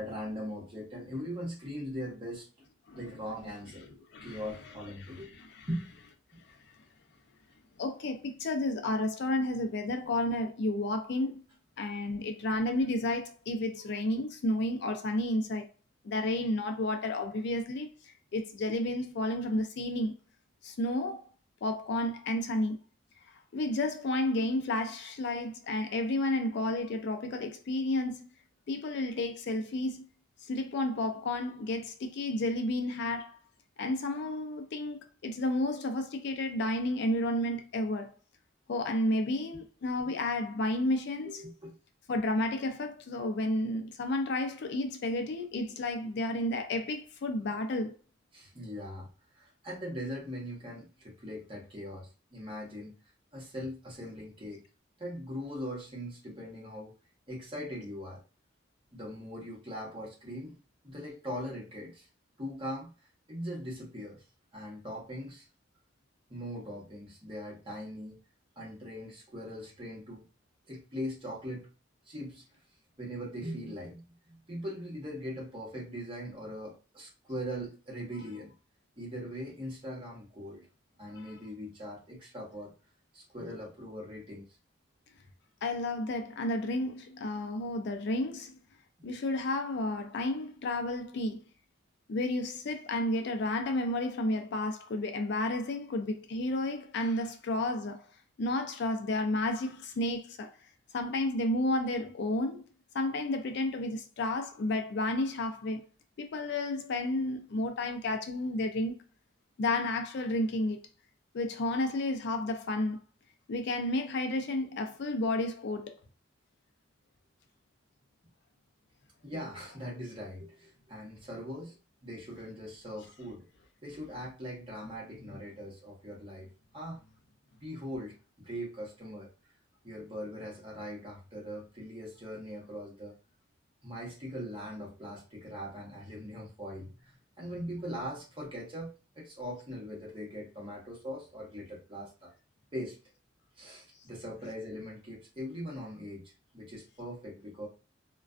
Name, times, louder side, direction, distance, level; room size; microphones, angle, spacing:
voice 1, 0.0-2.4 3.0-3.9 4.2-5.3 5.7-5.8 41.2-41.7 48.3-49.1 49.4-53.0 53.3-54.6 55.0-56.9 57.3-58.2 58.9-60.6 60.8-62.0 62.4-62.9 63.3-64.2 64.5-65.5 66.3-68.2 68.6-70.2 70.7-71.7 72.1-72.4 73.0-78.5 79.0-80.7 81.0-82.7 83.1-84.5 119.2-121.8 122.0-123.5 123.8-126.5 126.7-127.0 127.6-129.3 129.8-133.1 133.8-142.3 142.7-143.0 143.6-146.2 146.5-147.7, equal, 30° right, 0.9 m, -41 dB
voice 2, 2.9-6.0 6.5-6.6 7.8-11.4 11.8-15.7 16.0-20.2 20.6-21.2 21.6-22.8 23.5-28.3 28.7-30.0 30.4-33.4 33.8-38.1 38.7-41.4 42.1-48.0 78.1-78.2 81.1-81.4 85.6-88.6 89.0-91.4 92.1-98.0 98.4-100.5 100.9-102.6 102.9-105.9 106.2-109.0 109.6-110.8 111.3-113.0 113.5-116.0 119.5-119.6 123.0-123.1 125.3-125.4 144.4-144.5, left 1 dB, 65° left, 0.4 m, -32 dB
2.3 x 2.2 x 2.4 m
head